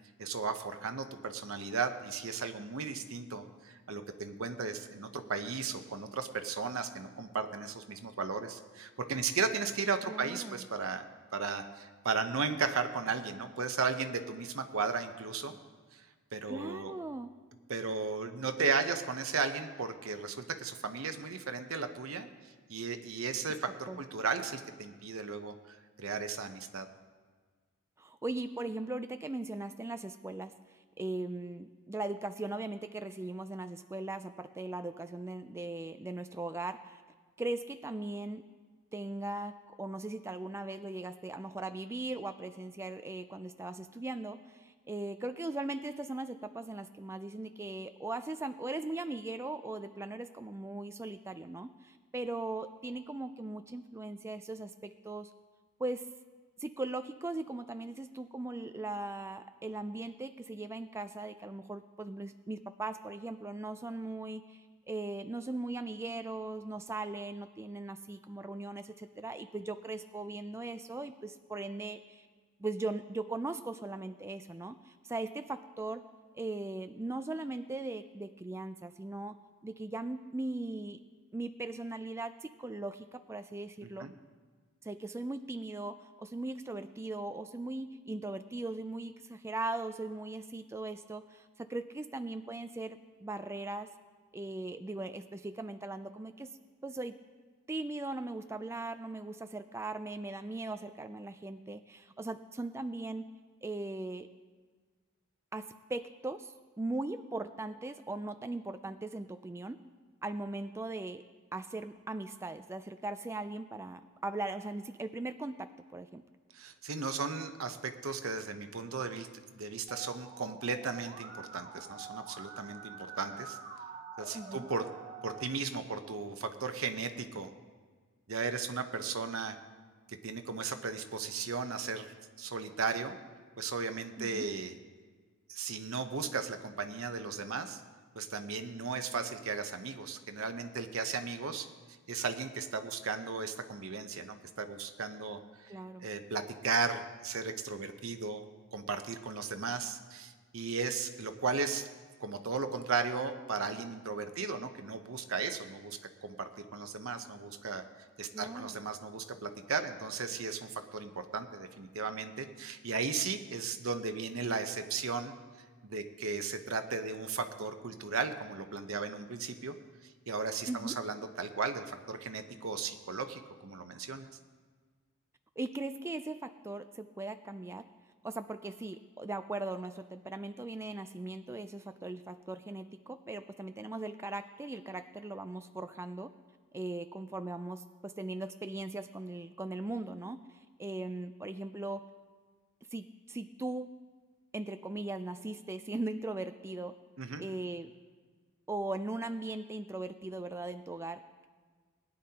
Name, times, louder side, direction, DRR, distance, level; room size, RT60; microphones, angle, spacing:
voice 1, 0.2-11.0 11.3-15.5 15.9-16.0 16.3-16.9 17.7-22.3 22.7-26.9 83.8-84.1 116.5-119.3 119.5-123.6 124.2-124.8 125.2-127.5 128.3-129.6 130.1-132.1 132.4-133.2 133.6-134.7 135.5-137.8 138.2-141.7 142.1-145.7 146.0-148.4 148.7-151.9 152.2-157.8 158.2-165.3 165.8-169.8 170.3-174.3 197.2-197.4, right 5 dB, 75° right, 8 dB, 0.8 m, -35 dB
voice 2, 10.1-10.6 16.5-17.3 23.9-24.0 28.0-37.0 37.4-38.4 38.9-55.3 55.8-56.1 56.6-72.3 72.6-76.0 76.3-79.4 79.6-81.0 81.3-84.1 84.8-93.9 94.3-96.5 96.8-97.1 97.7-103.2 103.6-104.3 105.5-109.8 110.2-111.2 111.5-116.2 124.3-124.7 134.2-134.5 145.7-146.1 154.4-154.7 158.3-158.8 170.7-171.0 175.6-177.8 178.2-186.3 186.7-192.0 192.9-193.9 194.5-197.0 197.4-197.9 198.7-201.5, right 2 dB, 15° right, 9 dB, 0.3 m, -39 dB
Musical instrument, 119.9-125.4, right 6 dB, 45° right, 1.0 m, -47 dB
20.5 x 10.0 x 2.9 m, 1.5 s
head